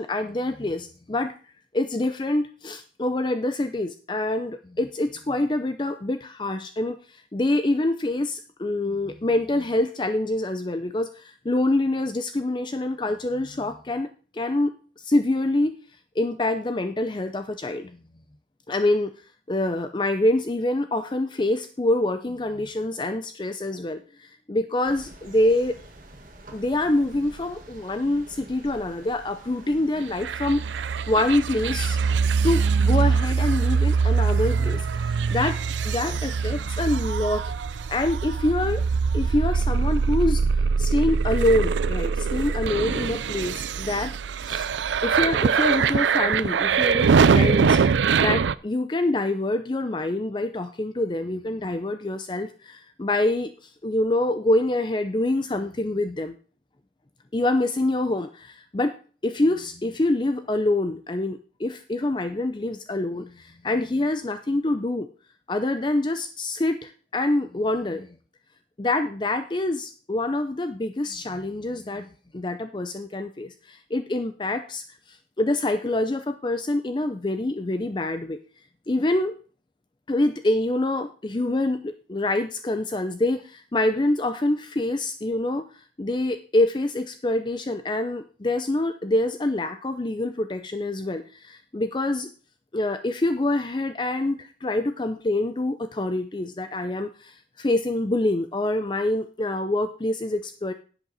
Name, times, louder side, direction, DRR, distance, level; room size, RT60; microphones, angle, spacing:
voice 1, 0.0-1.3 1.7-14.1 14.3-15.8 16.2-18.0 18.7-19.1 19.5-25.8 26.5-30.7 31.1-32.0 32.4-35.6 35.8-37.5 37.9-38.9 39.1-40.4 40.8-44.1 44.4-44.7 45.0-47.8 48.2-56.4 57.3-58.9 59.2-65.1 65.5-68.1 68.8-78.4 78.9-79.4 80.1-92.3 92.7-100.7, left 2 dB, 25° left, 9 dB, 0.5 m, -26 dB
sound 1, 24.8-36.7, right 2 dB, 45° right, 1.7 m, -48 dB
sound 2, 30.2-48.5, right 5 dB, 90° right, 0.4 m, -23 dB
sound 3, 30.4-37.0, right 1 dB, 30° right, 2.5 m, -50 dB
11.0 x 8.2 x 4.0 m, 0.40 s
head